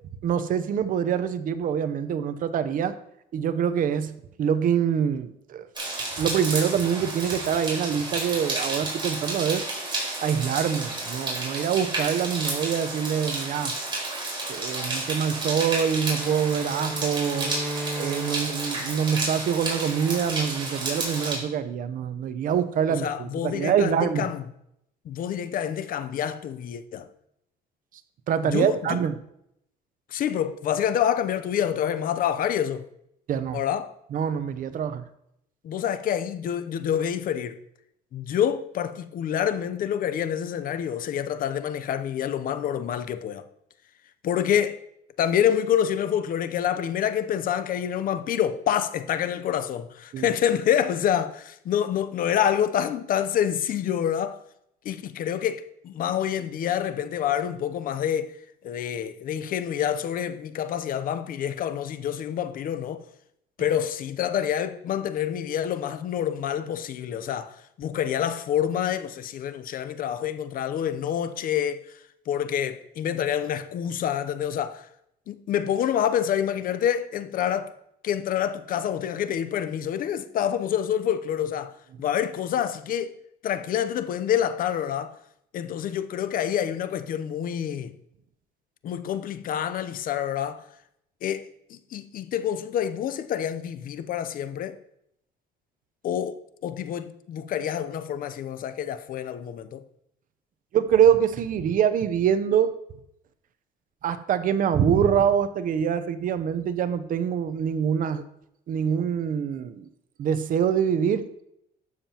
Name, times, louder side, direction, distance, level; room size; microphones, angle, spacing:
voice 1, 0.2-3.0 3.3-4.1 4.4-5.7 6.2-9.6 10.2-13.7 14.5-17.5 18.0-24.2 28.3-29.2 33.3-33.6 34.1-35.0 50.1-50.3 100.7-102.7 104.0-108.2 108.7-109.9 110.2-111.2, right 8 dB, 55° right, 0.7 m, -25 dB
sound 1, 5.7-21.3, right 2 dB, 30° right, 4.1 m, -31 dB
Bowed string instrument, 16.1-20.3, right 1 dB, 5° left, 1.8 m, -36 dB
voice 2, 22.9-24.4 25.0-27.1 28.4-29.0 30.1-32.9 33.5-33.9 35.6-37.6 38.1-43.4 44.2-44.8 45.2-54.4 54.8-58.3 58.6-63.0 63.6-71.9 72.3-74.9 75.3-77.7 78.0-81.7 82.0-83.1 83.4-85.2 85.5-87.9 88.8-90.6 91.2-94.8 96.0-99.8, left 9 dB, 55° left, 0.7 m, -27 dB
12.5 x 7.4 x 2.9 m
cardioid pair, 110°, 17 cm